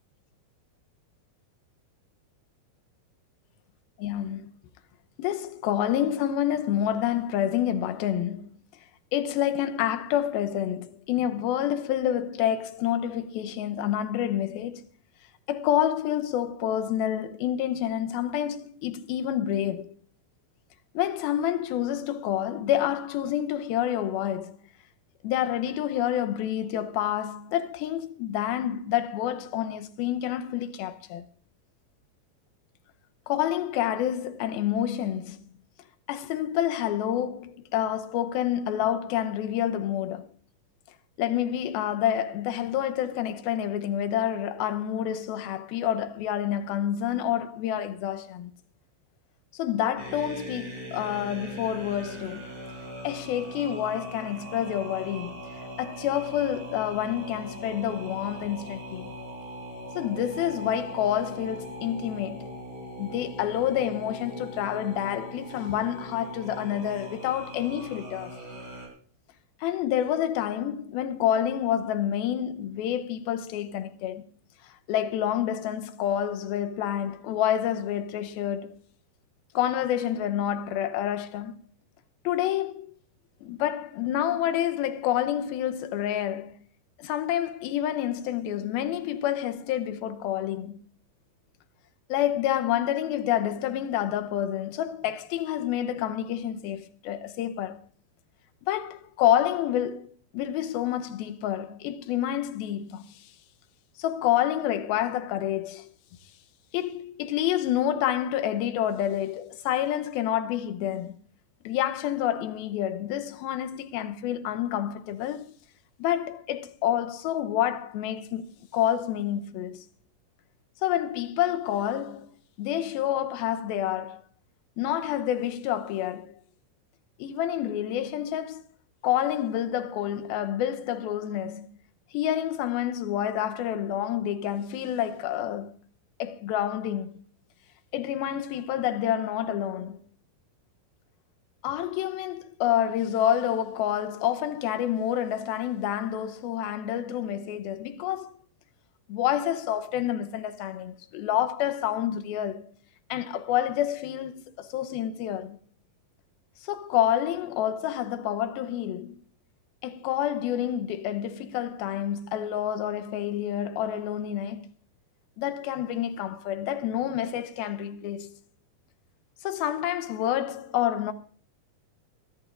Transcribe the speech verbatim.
Yeah. This calling someone is more than pressing a button. It's like an act of presence. In a world filled with text, notifications, and unread message, a call feels so personal, intentional, and sometimes it's even brave. When someone chooses to call, they are choosing to hear your voice. They are ready to hear your breath, your past, the things that, that words on your screen cannot fully capture. Calling carries an emotions. A simple hello uh, spoken aloud can reveal the mood. Let me be uh, the the hello itself can explain everything. Whether our mood is so happy or we are in a concern or we are exhaustion. So that tone speak uh, before words do. A shaky voice can express your worry. A cheerful uh, one can spread the warmth instantly. So this is why calls feels intimate. They allow the emotions to travel directly from one heart to the another without any filters. And there was a time when calling was the main way people stayed connected. Like long distance calls were planned, voices were treasured, conversations were not r- rushed. Today, but nowadays, like calling feels rare, sometimes even instinctive. Many people hesitate before calling, like they are wondering if they are disturbing the other person. So texting has made the communication safe, uh, safer, but calling will will be so much deeper. It remains deep. So calling requires the courage. It it leaves no time to edit or delete. Silence cannot be hidden. Reactions are immediate. This honesty can feel uncomfortable, but it's also what makes calls meaningful. So when people call, they show up as they are, not as they wish to appear. Even in relationships, calling build the cold, uh, builds the closeness. Hearing someone's voice after a long day can feel like uh, a grounding. It reminds people that they are not alone. Arguments uh, resolved over calls often carry more understanding than those who handle through messages because voices soften the misunderstandings, laughter sounds real, and apologies feels so sincere. So calling also has the power to heal. A call during di- uh, difficult times, a loss or a failure or a lonely night, that can bring a comfort that no message can replace. So sometimes words are not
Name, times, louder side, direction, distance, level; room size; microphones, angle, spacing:
voice 1, 4.0-4.5 5.2-8.5 9.1-14.8 15.5-19.9 20.9-24.6 25.2-31.2 33.3-35.4 36.1-40.3 41.2-48.5 49.5-52.5 53.0-55.4 55.8-59.1 60.0-62.5 63.0-68.3 69.6-74.2 74.6-78.7 79.5-81.5 82.2-82.9 83.4-86.6 87.0-90.8 92.1-97.8 98.7-100.1 100.3-103.3 104.0-105.9 106.7-111.2 111.7-115.6 116.0-119.9 120.8-122.3 122.6-124.2 124.8-126.4 127.2-128.6 129.0-131.7 132.1-135.7 136.2-137.2 137.9-140.0 141.6-148.3 149.1-152.7 153.1-155.6 156.6-159.2 159.8-164.7 165.4-168.3 169.4-171.1, left 11 dB, 75° left, 2.6 m, -28 dB
sound 1, 50.0-68.9, equal, 40° right, 7.9 m, -40 dB
23.0 x 14.0 x 2.5 m
omnidirectional pair, 4.5 m